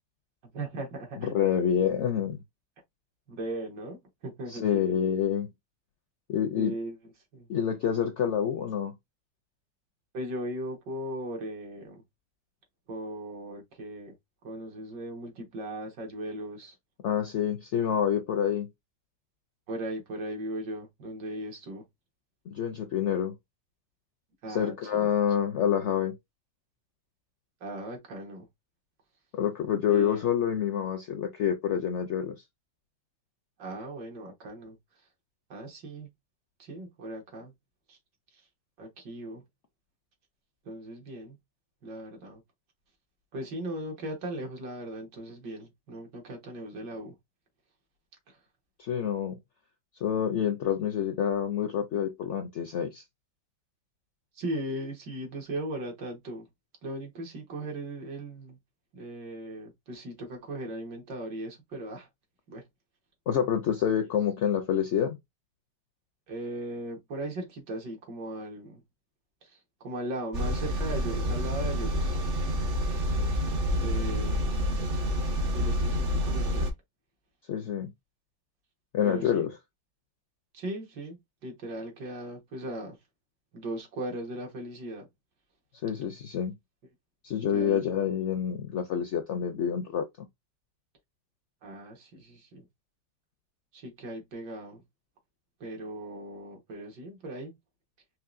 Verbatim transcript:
Re bien. De, ¿no? Sí. ¿Y, y, Sí, sí, sí. y le queda cerca a la U o no? Pues yo vivo por, eh, por que conoces de Multiplaza, Ayuelos, Ah, sí, sí, me voy a ir por ahí. por ahí, por ahí vivo yo, donde vives tú. Yo en Chapinero, Ah, cerca chimba, a chimba. la Jave. Ah, bacano. Lo que pues yo vivo Eh, solo y mi mamá sí es la que vive por allá en Ayuelos. ah, bueno, bacano. Ah, sí, sí, por acá, aquí vivo. Entonces, bien, la verdad. Pues sí, no, no queda tan lejos, la verdad, entonces bien, no, no queda tan lejos de la U. Sí, no. So, y en Transmi se llega muy rápido ahí por la veintiséis. Sí, sí, no se demora tanto. Lo único es sí coger el, el eh, pues sí toca coger alimentador y eso, pero ah, bueno. O sea, pero tú estás ahí como que en la felicidad. Eh, por ahí cerquita, sí, como al, como al lado, más cerca de Ayuelos, al lado de Ayuelos, de, en este centro comercial. Sí, sí. En Pero sí, Ayuelos. sí, sí, literal queda pues a dos cuadras de la felicidad. Sí, sí, sí, sí. Sí, yo Queda vivía ahí. allá y en la felicidad también viví un rato. Ah, sí, sí, sí. Sí que hay pegado. Pero, pero sí, por ahí.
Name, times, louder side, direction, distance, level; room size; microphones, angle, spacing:
voice 1, 0.4-1.4 3.3-5.0 6.6-7.0 7.3-7.5 10.1-12.0 12.9-14.2 14.4-16.8 19.7-21.9 24.4-25.1 27.6-28.5 29.9-30.2 33.6-35.1 35.5-36.1 36.6-37.5 37.9-38.0 38.3-38.5 38.8-39.4 40.6-41.4 41.8-42.4 43.3-47.2 48.3-48.4 54.3-56.5 56.8-58.6 58.9-62.1 62.5-62.6 66.3-68.8 69.4-72.1 73.8-74.4 75.5-76.7 79.0-79.5 80.5-83.0 83.5-85.1 87.5-87.8 91.6-92.7 93.7-94.8 95.6-97.5, right 1 dB, 80° right, 1.9 m, -38 dB
voice 2, 1.3-2.4 4.5-5.5 6.3-6.7 7.5-8.9 17.0-18.7 22.5-23.3 24.5-26.2 29.3-32.4 48.8-49.4 50.0-53.0 63.3-65.2 77.5-77.9 78.9-79.5 85.8-86.5 87.2-90.1, left 9 dB, 70° left, 0.6 m, -27 dB
sound 1, 70.3-76.7, equal, 50° right, 0.6 m, -28 dB
4.7 x 2.9 x 2.5 m
omnidirectional pair, 1.8 m